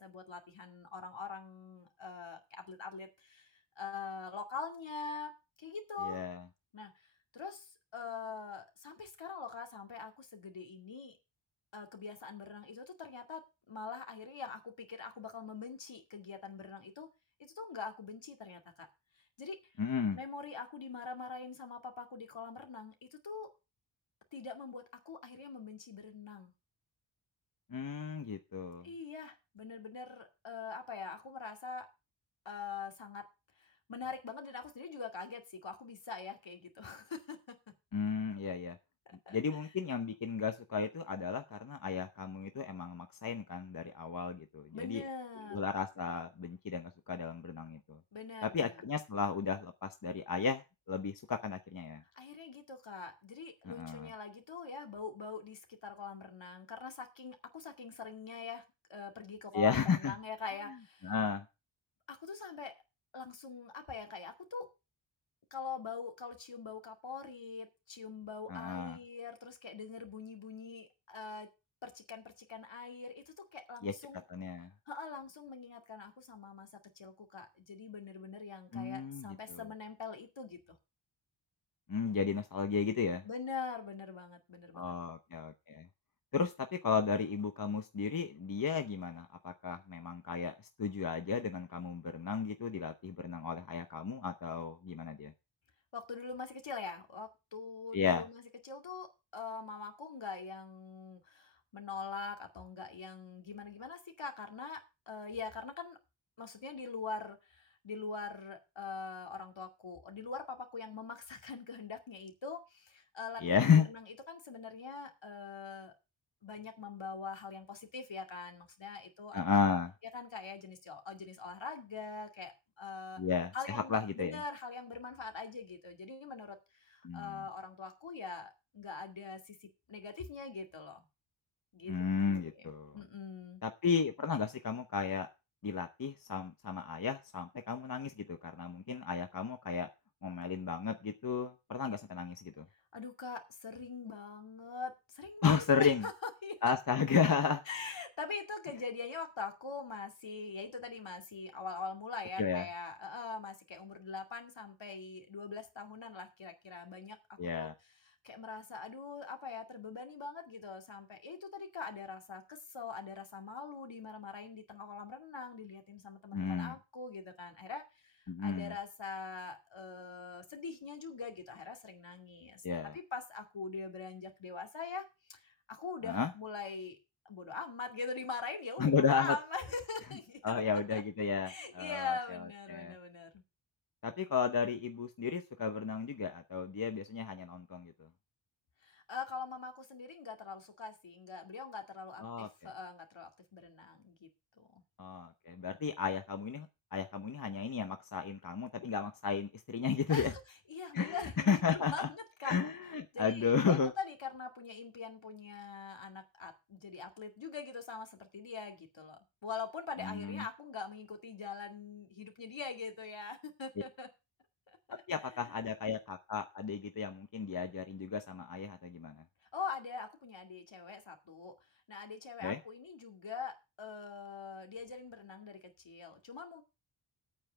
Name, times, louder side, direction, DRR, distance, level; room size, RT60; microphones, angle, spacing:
voice 1, 0.0-5.3 5.6-6.2 6.7-6.9 7.3-11.2 11.7-17.1 17.4-18.6 19.4-19.7 20.1-23.5 24.3-26.5 28.8-31.9 32.5-33.2 33.6-37.4 39.3-39.6 44.7-45.7 48.1-48.8 52.1-58.6 58.9-61.1 62.1-62.7 63.1-64.7 65.5-71.5 71.8-74.2 74.9-76.7 77.0-80.8 83.2-84.9 95.9-99.1 99.3-106.0 106.4-115.9 116.4-119.4 120.1-123.2 123.5-131.1 131.7-131.9 132.3-133.6 142.9-146.7 147.7-157.2 157.5-157.7 158.1-172.6 172.9-175.0 175.3-177.0 177.3-181.0 181.5-183.4 188.8-194.3 194.6-194.8 200.1-200.4 200.7-202.5 203.1-214.1 214.9-215.6 219.5-221.5 221.9-226.6, left 5 dB, 70° left, 3 dB, 2.4 m, -43 dB
voice 2, 6.0-6.4 19.8-20.2 27.7-28.8 37.9-38.8 39.3-45.0 45.5-48.0 48.4-50.6 50.9-52.0 53.7-54.1 59.5-60.1 61.0-61.4 68.5-69.0 73.8-73.9 74.3-74.7 78.7-79.6 81.9-83.2 84.7-85.9 86.3-86.5 86.8-90.5 90.8-95.3 97.9-98.2 113.4-113.9 119.3-119.9 123.2-124.4 127.0-127.4 131.9-133.0 133.6-135.3 135.6-139.9 140.2-142.6 145.4-146.0 146.6-147.6 152.4-152.6 157.4-157.7 166.3-166.7 168.3-168.7 172.6-172.9 176.1-176.3 178.8-179.4 180.4-182.9 184.0-187.9 192.2-192.5 195.0-196.7 196.9-200.3 200.9-202.1 202.4-203.9 210.0-210.4 215.1-219.2 222.4-222.6, left 6 dB, 45° left, 7 dB, 0.9 m, -33 dB
8.8 x 5.6 x 8.0 m, 0.28 s
wide cardioid pair, 90°, 47 cm